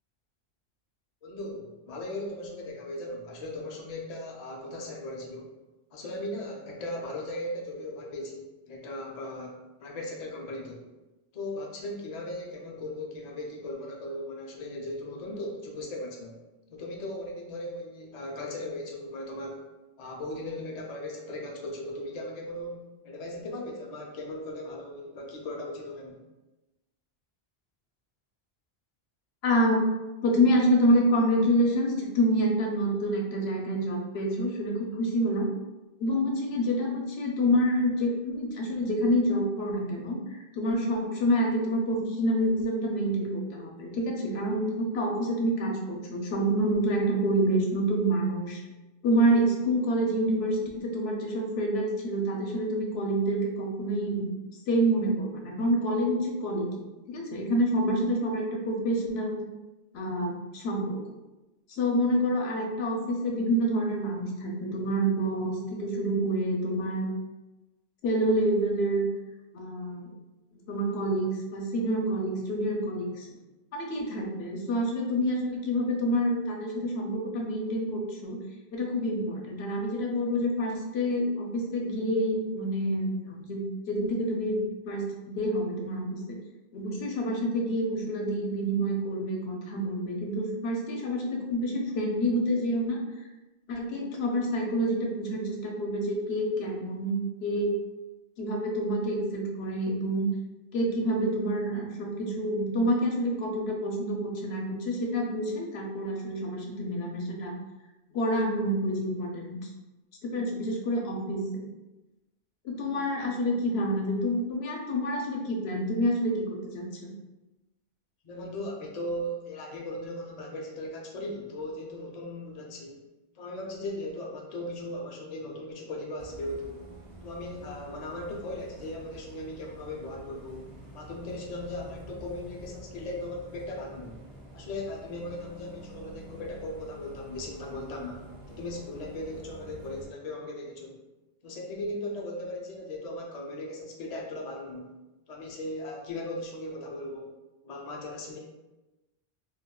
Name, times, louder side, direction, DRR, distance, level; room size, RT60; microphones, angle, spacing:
voice 1, 1.2-5.5 5.9-10.8 11.3-16.4 16.7-19.7 20.0-26.2 118.2-123.0 123.4-126.8 127.2-130.7 130.9-134.2 134.5-141.0 141.4-144.9 145.3-147.3 147.6-148.4, left 1 dB, 50° left, -1 dB, 0.5 m, -38 dB
voice 2, 29.4-29.8 30.2-35.5 36.0-48.6 49.0-59.4 59.9-61.0 61.7-67.1 68.0-69.1 69.5-70.1 70.7-73.3 73.7-78.4 78.7-86.4 86.7-93.3 93.7-97.7 98.4-100.3 100.7-107.5 108.1-109.7 110.2-111.6 112.6-117.1, equal, 80° left, 0 dB, 0.9 m, -27 dB
Bus, 126.2-140.1, right 1 dB, 45° right, 0.5 m, -48 dB
2.3 x 2.2 x 3.6 m, 1.1 s
omnidirectional pair, 1.1 m